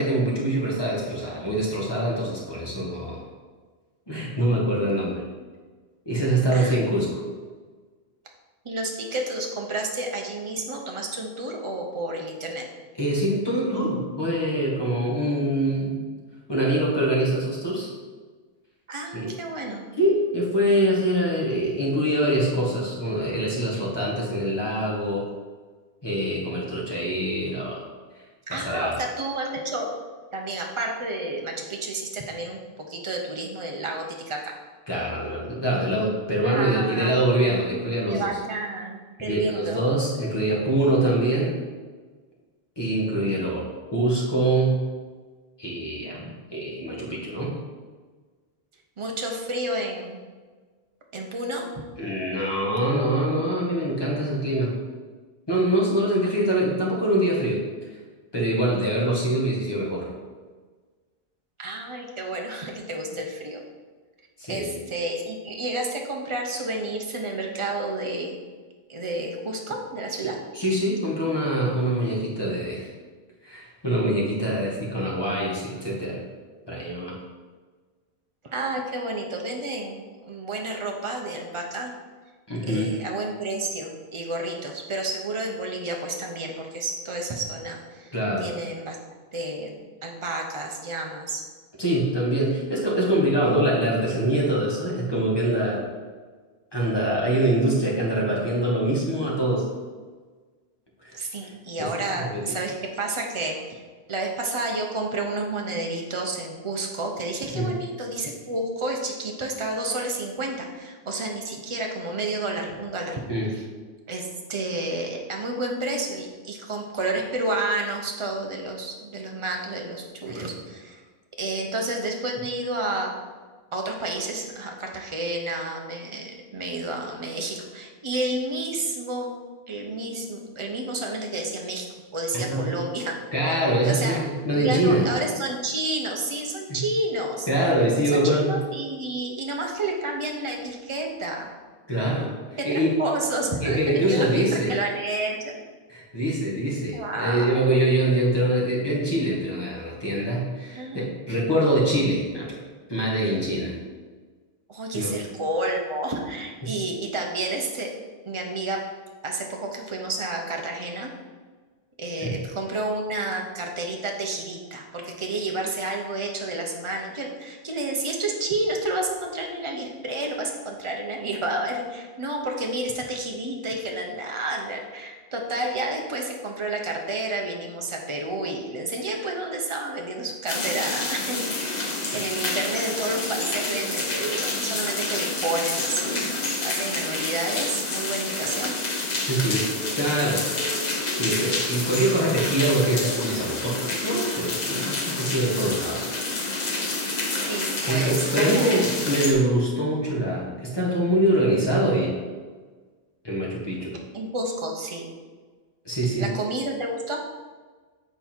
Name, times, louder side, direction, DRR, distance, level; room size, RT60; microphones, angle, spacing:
voice 1, 0.0-3.2 4.1-5.2 6.0-7.2 13.0-16.0 16.5-17.9 19.1-19.3 20.0-25.3 26.0-27.8 28.5-29.0 34.9-38.3 39.2-41.5 42.8-44.8 45.6-47.6 52.0-54.8 55.5-57.6 58.3-60.1 64.4-64.8 70.5-72.9 73.4-76.2 76.7-77.1 82.5-82.9 88.1-88.5 91.8-95.8 96.7-99.7 101.0-101.2 101.8-102.5 107.5-107.7 113.3-113.5 132.3-132.7 133.3-135.1 136.7-136.8 137.5-138.6 141.9-142.3 142.6-143.0 143.6-144.8 145.9-152.6 152.9-153.8 154.9-155.1 156.6-156.7 162.2-162.3 189.3-189.7 189.9-190.4 191.2-196.1 197.9-202.1 203.2-204.0 205.8-206.3, right 1 dB, 25° left, -4 dB, 1.7 m, -24 dB
voice 2, 6.5-6.9 8.6-12.7 18.9-19.9 28.5-29.9 30.3-32.6 32.9-34.5 36.4-37.2 38.1-39.9 49.0-50.2 51.1-51.7 52.8-53.0 61.6-63.6 64.5-68.4 68.9-70.4 78.4-81.9 82.7-88.1 88.4-89.0 89.3-91.4 101.1-103.8 104.1-113.2 113.5-113.6 114.1-121.0 121.4-123.1 123.7-129.4 129.7-131.9 132.1-133.2 133.4-134.3 134.5-137.5 138.1-141.5 142.6-145.5 146.9-147.8 150.7-151.1 154.7-157.9 158.2-158.8 159.2-161.1 162.0-188.8 197.3-198.8 204.1-205.1 206.2-207.2, right 2 dB, 30° right, 1 dB, 0.9 m, -30 dB
sound 1, 180.5-199.3, left 2 dB, 45° left, 0.9 m, -28 dB
8.0 x 4.2 x 4.5 m, 1.4 s
omnidirectional pair, 1.1 m